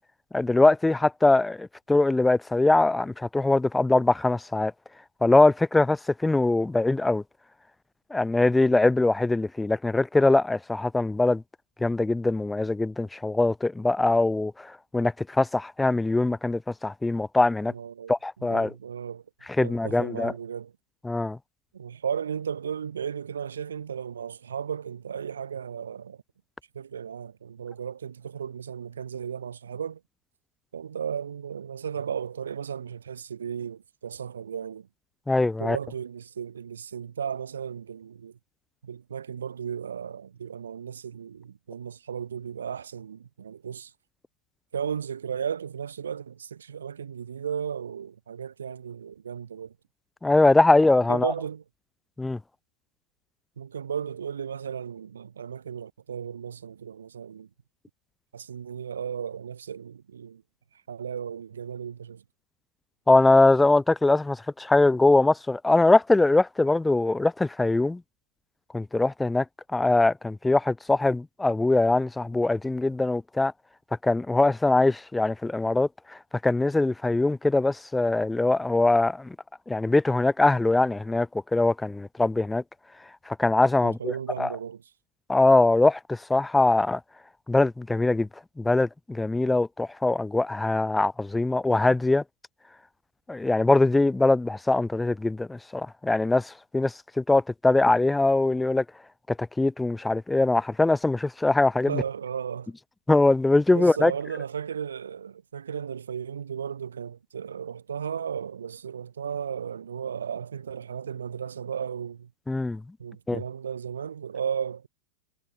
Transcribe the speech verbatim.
دلوقتي حتى في الطرق اللي بقت سريعة مش هتروحوا برضه في قبل أربع خمس ساعات. فاللي هو الفكرة بس فيه إنه بعيد أوي، يعني هي دي العيب الوحيد اللي فيه، لكن غير كده لأ صراحة بلد جامدة جدا، مميزة جدا، شواطئ بقى و... وإنك تتفسح فيها مليون مكان تتفسح فيه، المطاعم هناك اه تحفة، بالظبط اه. خدمة اتفق معاك جامدة. بجد. اه. الحوار ان انت بتقول بعيد وكده، انا شايف انت لو مع صحابك انت اي حاجة مش هتفرق معاك. يعني انت لو جربت انت تخرج مثلا مكان زي ده مع صحابك، فانت المسافة بقى والطريق مثلا مش هتحس بيه كسفر يعني. أيوه أيوه. وبرضه الاست- الاستمتاع مثلا بال... بالأماكن برضه بيبقى بيبقى مع الناس اللي هم أصحابك دول بيبقى أحسن. يعني بص، كون ذكريات وفي نفس الوقت بتستكشف أماكن جديدة وحاجات يعني جامدة برضه. أيوه ده حقيقة بس ممكن أنا. برضه مم. ممكن برضه تقول لي مثلا أماكن رحتها غير مرسى مطروح مثلا، حاسس إن هي آه نفس الحلاوة والجمال اللي أنت شفته. هو أنا زي ما قلت لك للأسف ما سافرتش حاجة جوه مصر، أنا رحت رحت برضه رحت الفيوم. كنت رحت هناك، آه، كان في واحد صاحب ابويا يعني صاحبه قديم جدا وبتاع، فكان وهو اصلا عايش يعني في الامارات، فكان نزل الفيوم كده بس، آه، اللي هو هو يعني بيته هناك، اهله يعني هناك وكده، هو كان متربي هناك، فكان عزم ابويا الفيوم جامدة بقى. برضه. اه رحت الصراحة، بلد جميلة جدا، بلد جميلة وتحفة واجواءها عظيمة وهادية. يعني برضه دي بلد بحسها انطريتد جدا الصراحه، يعني الناس في ناس كتير بتقعد تتريق عليها واللي يقول لك كتاكيت ومش عارف ايه، انا حرفيا اصلا ما شفتش اي حاجه من الحاجات دي. آه. هو اللي بشوفه بص انا برضه هناك. انا فاكر فاكر ان الفيوم دي برضه كانت رحتها، بس رحتها اللي هو عارف انت رحلات المدرسة بقى و- امم. والكلام ده زمان. اه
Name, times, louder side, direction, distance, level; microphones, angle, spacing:
voice 1, 0.3-4.7 5.2-7.2 8.1-11.4 11.8-17.7 18.1-18.7 19.6-20.3 21.1-21.4 35.3-35.8 50.2-51.3 52.2-52.4 63.1-68.0 68.7-69.4 69.7-73.5 74.0-79.4 79.7-82.6 83.3-84.5 85.3-87.0 87.5-88.3 88.6-92.2 93.3-98.8 99.3-102.0 103.1-104.1 112.5-112.8 113.3-113.4, left 2 dB, 5° left, 0.3 m, -22 dB
voice 2, 17.7-18.1 18.4-19.2 19.6-20.7 21.7-26.2 26.7-30.0 30.7-34.9 35.6-38.4 38.8-43.9 44.7-49.7 50.9-51.6 53.6-57.5 58.3-60.4 60.9-62.2 83.8-84.8 101.9-102.7 103.7-112.3 113.0-114.9, right 7 dB, 70° right, 0.9 m, -35 dB
figure-of-eight pair, 90°, 0 cm